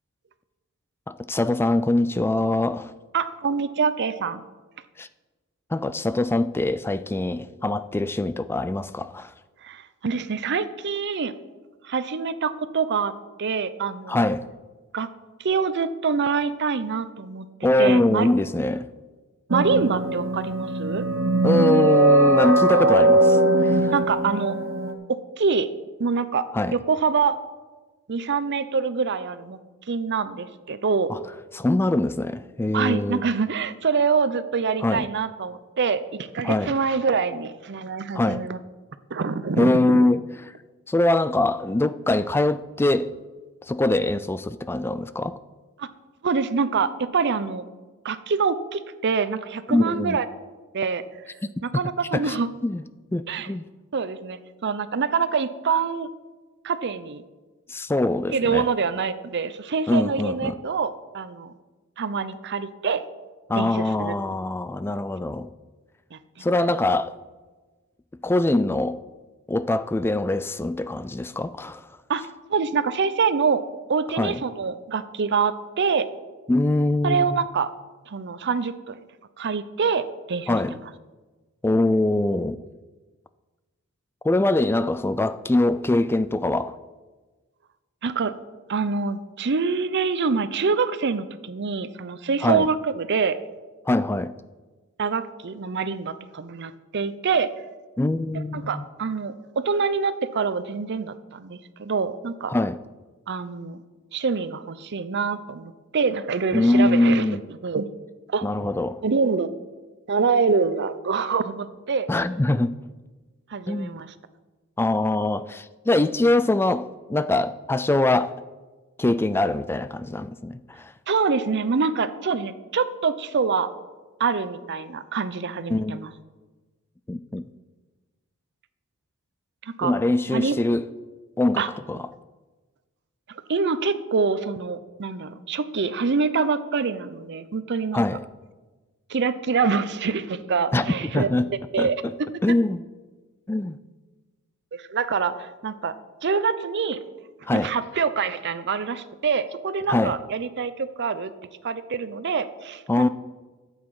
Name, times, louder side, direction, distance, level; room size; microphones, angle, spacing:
voice 1, 1.1-2.9 5.0-5.1 5.7-9.3 14.1-14.4 17.6-18.9 21.4-23.9 26.5-26.8 31.1-31.2 31.5-33.2 34.8-35.1 36.4-36.7 38.1-38.4 39.6-40.2 40.9-43.2 43.7-45.4 49.7-50.2 52.1-52.4 52.6-52.8 53.1-53.6 57.7-58.7 59.9-60.6 63.5-65.5 66.4-67.1 68.2-69.0 69.5-71.9 74.2-74.4 76.5-77.4 80.5-80.8 81.6-82.6 84.2-86.8 92.4-92.7 93.9-94.3 98.0-98.8 102.5-102.8 106.5-107.4 108.4-109.0 112.1-112.7 113.7-114.0 114.8-118.3 119.0-120.9 125.7-126.1 127.1-127.4 129.8-130.9 131.4-132.0 137.9-138.2 140.7-141.5 141.8-142.1 142.4-142.8 143.5-143.8 147.5-147.7 149.9-150.1 152.9-153.1, left 2 dB, 10° left, 0.3 m, -23 dB
voice 2, 3.1-4.4 9.6-11.3 11.8-13.1 13.4-14.2 14.9-15.1 15.4-17.5 17.8-18.3 19.5-21.0 23.9-24.5 25.4-25.7 26.0-26.4 26.7-27.3 28.1-29.6 29.9-31.1 32.7-38.6 39.1-40.1 45.8-45.9 46.2-47.6 48.0-50.2 50.7-51.0 51.6-52.5 53.3-53.5 53.9-56.1 56.6-57.2 58.3-61.5 62.0-63.0 63.6-64.1 66.1-66.5 72.1-73.6 73.9-76.1 77.0-77.7 78.1-79.0 79.4-80.0 80.3-80.8 88.0-88.3 88.7-93.4 95.0-97.5 98.5-102.5 103.3-103.8 104.1-107.2 107.6-107.9 108.3-108.4 109.0-109.5 110.1-112.1 113.5-114.1 121.1-123.7 124.2-126.1 129.6-129.9 130.3-130.6 131.6-131.7 133.5-138.0 139.1-141.3 141.7-142.0 144.7-145.9 146.2-147.0 147.5-151.3 151.6-153.1, right 5 dB, 55° right, 0.6 m, -25 dB
sound 1, 19.5-24.9, right 2 dB, 75° right, 1.1 m, -20 dB
12.0 x 8.1 x 4.8 m
head